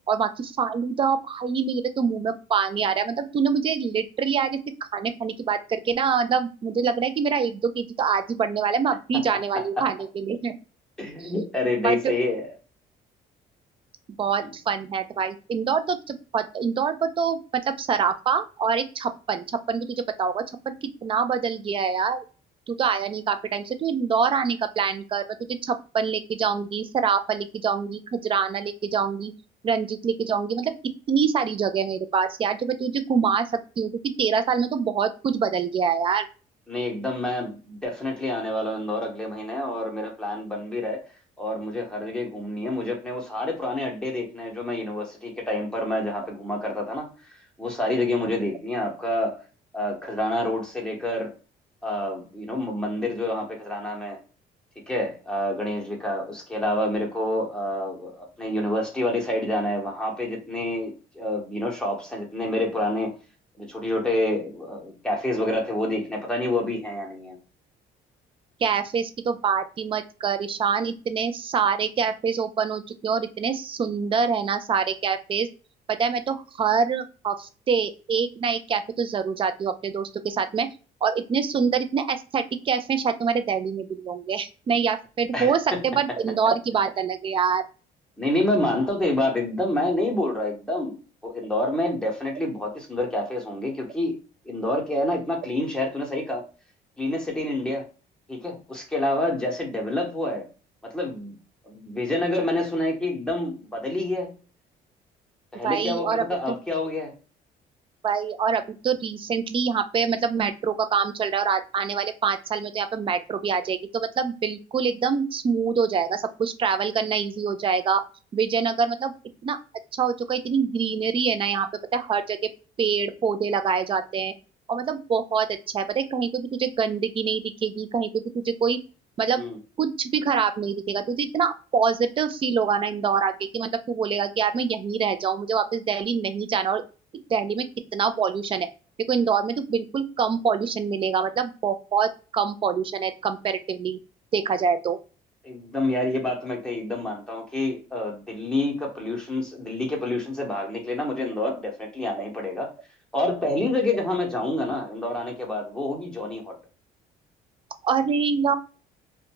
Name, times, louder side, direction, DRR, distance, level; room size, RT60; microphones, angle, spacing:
voice 1, 0.1-4.6 4.9-10.5 11.2-11.3 11.8-12.1 14.2-20.4 21.0-22.2 22.7-25.2 25.6-29.3 29.6-30.7 31.1-33.5 33.8-33.9 34.2-36.3 68.6-75.5 76.0-80.7 81.0-87.6 105.6-106.2 108.0-118.0 118.3-119.1 119.4-119.6 119.9-122.5 122.8-124.3 124.7-128.8 129.2-129.4 129.8-136.8 137.3-137.6 137.9-138.7 139.1-144.0 144.3-145.0 157.8-158.6, right 6 dB, 30° right, 11 dB, 0.3 m, -25 dB
voice 2, 11.0-12.5 14.4-14.5 36.7-41.0 41.4-47.1 47.6-49.4 49.7-51.3 51.8-54.2 54.9-63.1 63.6-67.4 85.3-85.8 88.2-91.0 91.2-94.2 94.5-96.4 97.0-97.9 98.3-100.5 100.8-101.3 101.6-104.3 105.5-107.1 129.4-129.6 145.4-152.7 153.1-156.6, left 1 dB, 5° left, -2 dB, 0.8 m, -28 dB
2.5 x 2.2 x 2.8 m, 0.34 s
cardioid pair, 110°, 17 cm